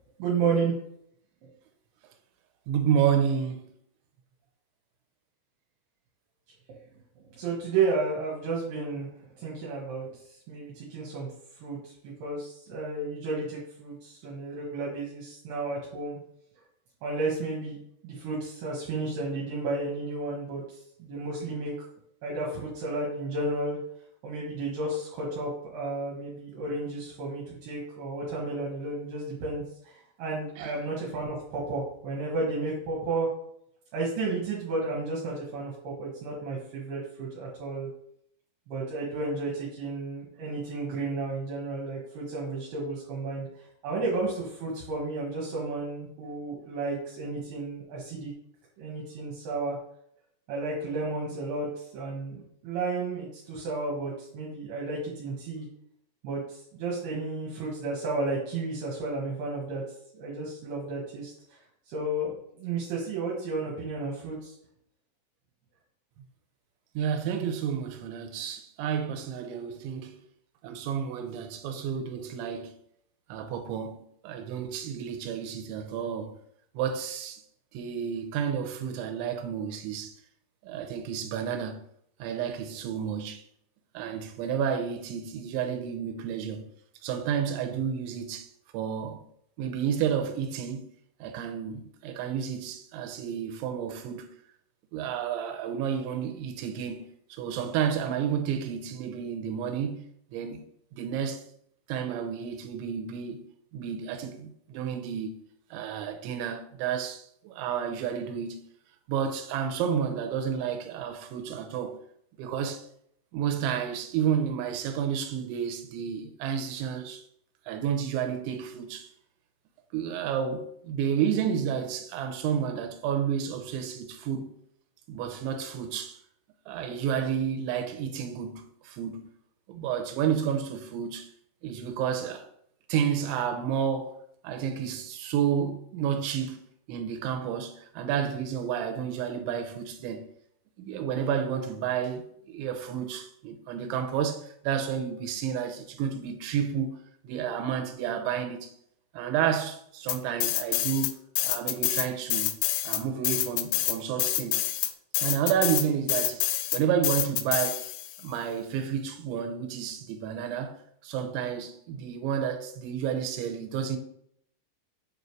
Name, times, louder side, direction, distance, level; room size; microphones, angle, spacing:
voice 1, 0.2-0.7 7.4-9.1 9.4-10.1 10.5-11.3 11.6-16.2 17.0-17.8 18.0-20.6 21.0-21.7 22.2-23.8 24.2-33.3 33.9-37.9 38.7-43.5 43.8-48.3 48.8-49.8 50.5-55.7 56.2-59.8 60.1-61.3 61.9-64.5, right 3 dB, 65° right, 3.4 m, -32 dB
voice 2, 2.7-3.6 30.6-30.7 67.0-70.2 70.6-72.7 73.3-74.0 74.2-76.4 76.7-77.4 77.7-80.1 80.6-81.8 82.2-83.4 83.9-86.6 87.0-88.5 88.7-89.2 89.6-90.8 91.2-94.3 94.9-97.0 97.3-100.0 100.3-100.6 100.9-101.4 101.9-103.4 103.7-105.4 105.7-108.6 109.1-112.0 112.4-112.8 113.3-117.2 117.7-119.1 119.9-124.5 125.1-126.2 126.7-129.3 129.7-131.3 131.6-132.5 132.9-134.1 134.4-136.6 136.9-140.2 140.8-147.0 147.2-148.7 149.1-151.2 151.4-152.5 152.8-154.6 155.2-156.4 156.7-157.8 158.2-160.7 161.0-164.0, right 8 dB, 90° right, 3.1 m, -30 dB
sound 1, 150.1-151.1 151.4-158.2, left 13 dB, 85° left, 2.3 m, -27 dB
7.8 x 4.0 x 4.7 m
omnidirectional pair, 5.2 m